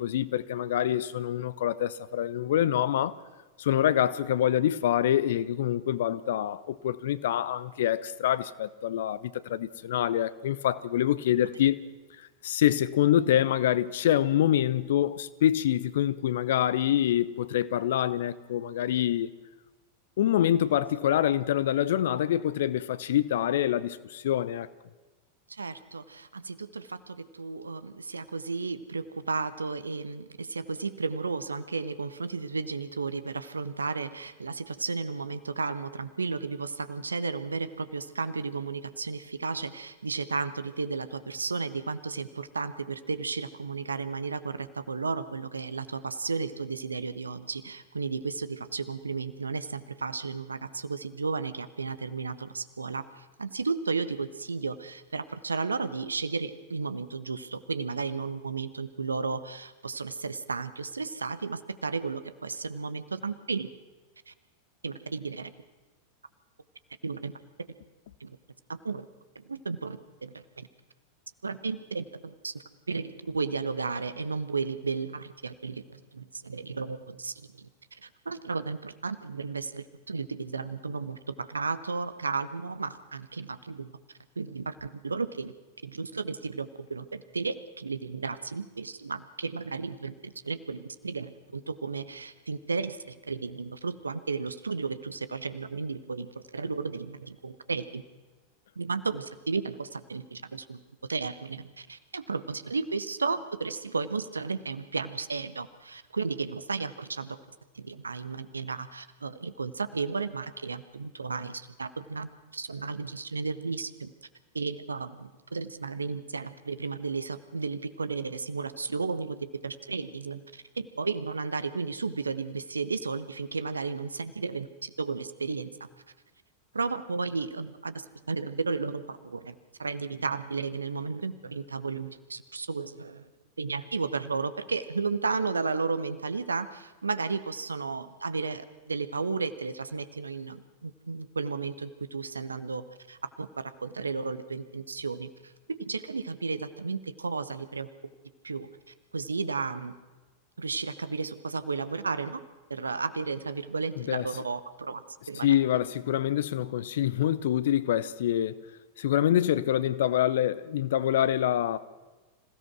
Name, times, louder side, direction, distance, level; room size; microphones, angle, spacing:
voice 1, 0.0-3.2 3.6-11.8 12.4-19.3 20.2-24.7 154.0-154.2 155.4-158.6 159.0-161.8, left 11 dB, 60° left, 0.8 m, -26 dB
voice 2, 25.5-63.7 64.3-64.4 64.8-65.5 67.0-67.3 68.2-68.4 68.7-69.1 69.3-70.7 71.4-84.0 84.4-85.5 85.8-98.0 98.8-100.8 101.1-107.4 107.7-114.1 114.5-125.9 126.7-133.2 133.6-147.9 148.4-149.9 150.6-152.4 152.7-155.6, right 4 dB, 75° right, 1.0 m, -33 dB
26.0 x 16.5 x 6.1 m
figure-of-eight pair, 90°, 0 cm